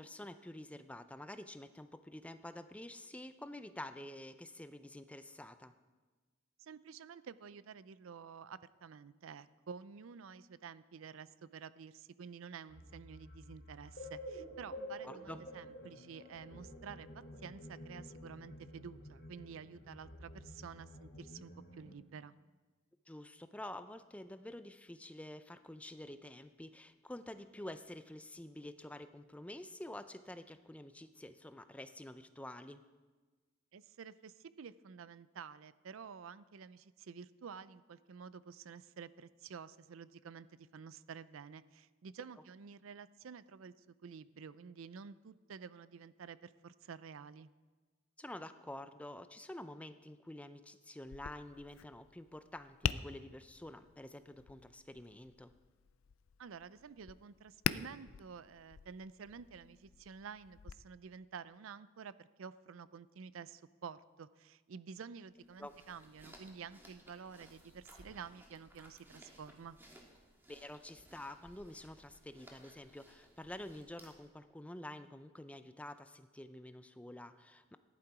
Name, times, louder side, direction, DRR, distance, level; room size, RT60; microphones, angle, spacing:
voice 1, 0.0-5.8 15.0-15.4 23.1-32.8 48.2-55.5 65.6-65.8 70.5-77.8, left 1 dB, 5° left, 11 dB, 0.4 m, -49 dB
voice 2, 6.6-22.3 33.7-43.7 44.0-47.5 56.4-69.8, right 6 dB, 75° right, 17 dB, 0.4 m, -50 dB
sound 1, 12.7-22.0, equal, 55° left, 2.5 m, -50 dB
Tap, 51.0-60.7, left 8 dB, 75° left, 0.4 m, -44 dB
sound 2, 65.3-74.4, right 1 dB, 10° right, 1.7 m, -61 dB
15.5 x 11.0 x 4.8 m, 1.3 s
head